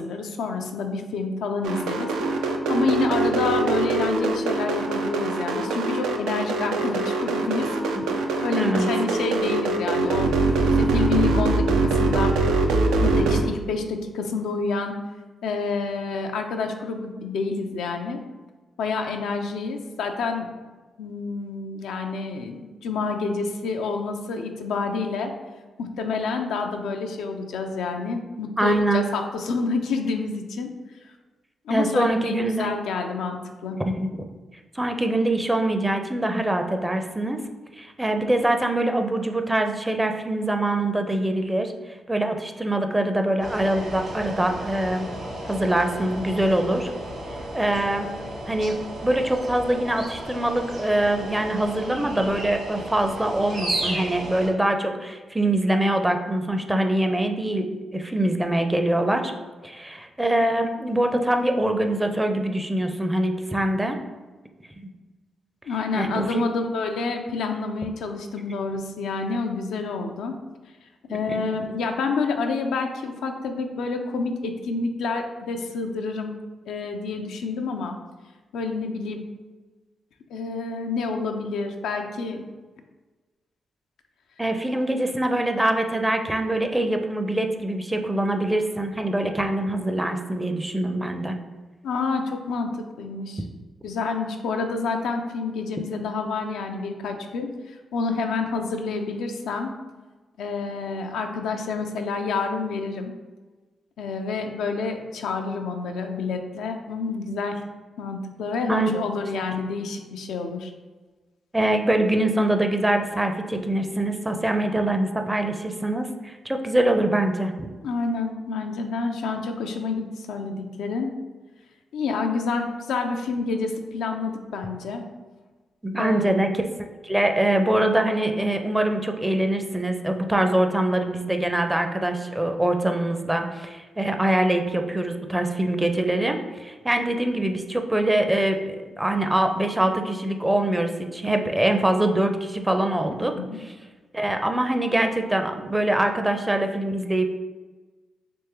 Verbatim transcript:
hazırlarız. Sonrasında bir film falan izleriz. Ama yine arada böyle eğlenceli şeyler yapabiliriz yani. Çünkü çok enerjik arkadaş grubuyuz. Öyle hiç hani şey değiliz yani. O işte filmin ilk on dakikasında ya da işte ilk beş dakikasında uyuyan eee, arkadaş grubu değiliz yani. Bayağı enerjiyiz. Zaten hmm, yani Cuma gecesi olması itibariyle muhtemelen daha da böyle şey olacağız yani. Mutlu olacağız Aynen. hafta sonuna girdiğimiz için. Ama Ee, sonraki söylediğin günde güzel geldi, mantıklı. sonraki günde iş olmayacağı için daha rahat edersiniz. Ee, bir de zaten böyle abur cubur tarzı şeyler film zamanında da yerilir. Böyle atıştırmalıkları da böyle arada, arada e, hazırlarsınız. Güzel olur. Ee, hani böyle çok fazla yine atıştırmalık e, yani hazırlama da böyle fazla olmasın. Hani böyle daha çok film izlemeye odaklanın. Sonuçta hani yemeğe değil e, film izlemeye geliyorlar. Ee, bu arada tam bir organizatör gibi düşünüyorsun hani ki sen de. Aynen, Ee, bu adım film adım böyle planlamaya çalıştım doğrusu yani. O güzel oldu. Ee, ya ben böyle araya belki ufak tefek böyle komik etkinlikler de sığdırırım e, diye düşündüm ama böyle ne bileyim e, ne olabilir? Belki E, film gecesine böyle davet ederken böyle el yapımı bilet gibi bir şey kullanabilirsin. Hani böyle kendin hazırlarsın diye düşündüm ben de. aa çok mantıklıymış. Güzelmiş. Bu arada zaten film gecemize daha var yani birkaç gün. Onu hemen hazırlayabilirsem eee arkadaşlara mesela yarın veririm. Eee, ve böyle çağırırım onları biletle. Hmm, güzel, mantıklı ve hoş Aynen. olur yani değişik bir şey olur. Ee, böyle günün sonunda da güzel bir selfie çekinirsiniz. Sosyal medyalarınızda paylaşırsınız. Çok güzel olur bence. Aynen, bence de şu an çok hoşuma gitti söylediklerin. İyi ya, güzel güzel bir film gecesi planladık bence. Bence Eee de kesinlikle. Ee, bu arada hani e, umarım çok eğlenirsiniz. E, bu tarz ortamları biz de genelde arkadaş e, ortamımızda e, ayarlayıp yapıyoruz bu tarz film geceleri. Yani dediğim gibi biz çok böyle e, hani beş altı kişilik olmuyoruz hiç. Hep en fazla dört kişi falan olduk. E, ama hani gerçekten böyle arkadaşlarla film izleyip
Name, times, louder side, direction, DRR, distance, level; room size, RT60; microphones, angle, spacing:
voice 1, 0.0-2.1 2.7-7.7 8.4-10.3 10.8-12.3 13.0-15.0 15.4-18.2 18.8-20.5 21.0-25.3 25.8-30.7 31.7-33.8 65.6-70.4 71.1-76.3 76.7-78.0 78.5-79.3 80.3-82.5 91.8-93.4 93.8-97.5 97.9-99.7 100.4-103.1 104.0-107.6 108.0-110.7 117.8-121.1 121.9-125.0 125.9-126.3 143.4-143.5, left 4 dB, 80° left, 4 dB, 0.3 m, -28 dB
sound 1, 1.6-13.4, right 3 dB, 85° right, 0.3 m, -23 dB
voice 2, 8.6-8.9 28.6-29.0 31.7-32.7 33.8-34.3 34.8-37.4 37.8-41.7 42.1-45.1 45.5-46.9 47.5-48.2 48.5-59.3 59.6-64.0 65.9-66.5 71.3-71.4 84.4-91.4 108.7-108.9 111.5-117.7 125.8-126.5 127.0-143.3 144.1-147.3, right 1 dB, 15° right, 5 dB, 0.5 m, -24 dB
sound 2, 43.4-54.5, right 1 dB, 65° right, 1.5 m, -34 dB
3.5 x 3.1 x 3.0 m, 1.3 s
hypercardioid pair, 45°, 0 cm